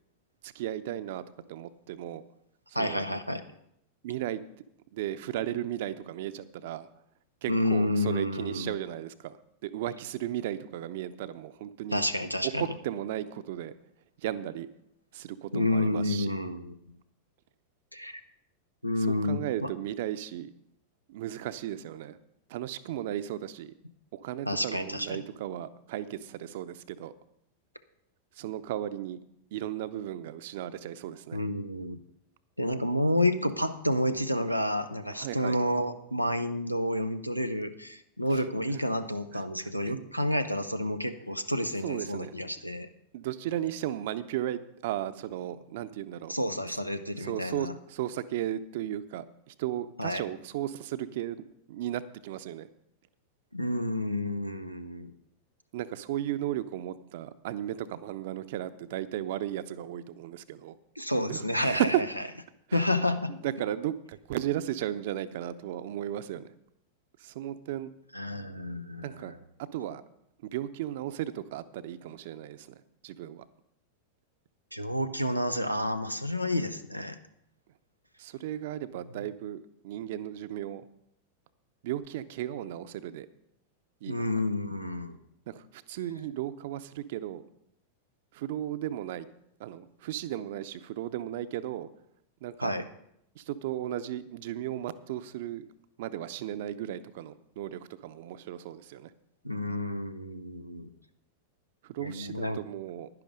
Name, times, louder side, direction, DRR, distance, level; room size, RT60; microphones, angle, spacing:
voice 1, 0.4-1.2 1.5-2.2 2.8-3.0 4.0-4.4 4.9-6.9 7.4-12.0 12.4-13.7 14.2-14.7 15.1-16.3 19.0-20.5 21.1-22.2 22.5-23.7 24.1-27.1 28.4-29.2 29.5-31.4 35.1-35.6 38.7-38.8 39.3-40.1 41.8-42.3 43.1-46.3 47.2-51.4 51.7-52.7 55.7-60.8 61.2-62.0 62.7-62.9 63.4-66.5 67.2-67.9 69.0-69.3 69.6-70.0 70.4-73.4 78.2-79.6 79.8-80.8 81.8-83.3 84.0-84.2 85.5-87.4 88.3-89.3 89.6-91.9 92.4-92.8 93.4-95.6 96.0-99.1 101.8-103.1, right 12 dB, 55° right, 14 dB, 0.6 m, -35 dB
voice 2, 2.7-3.4 7.5-8.7 11.9-12.6 15.5-16.8 17.9-18.2 18.8-19.7 24.5-25.3 31.3-32.0 32.6-42.9 46.3-47.7 50.0-50.2 53.5-55.1 61.0-62.0 62.7-63.3 68.1-69.4 74.7-77.2 84.1-85.2 92.6-92.8 99.4-100.9 102.0-102.6, left 1 dB, 90° left, 10 dB, 0.7 m, -30 dB
11.0 x 10.5 x 5.1 m, 0.77 s
figure-of-eight pair, 90°, 0 cm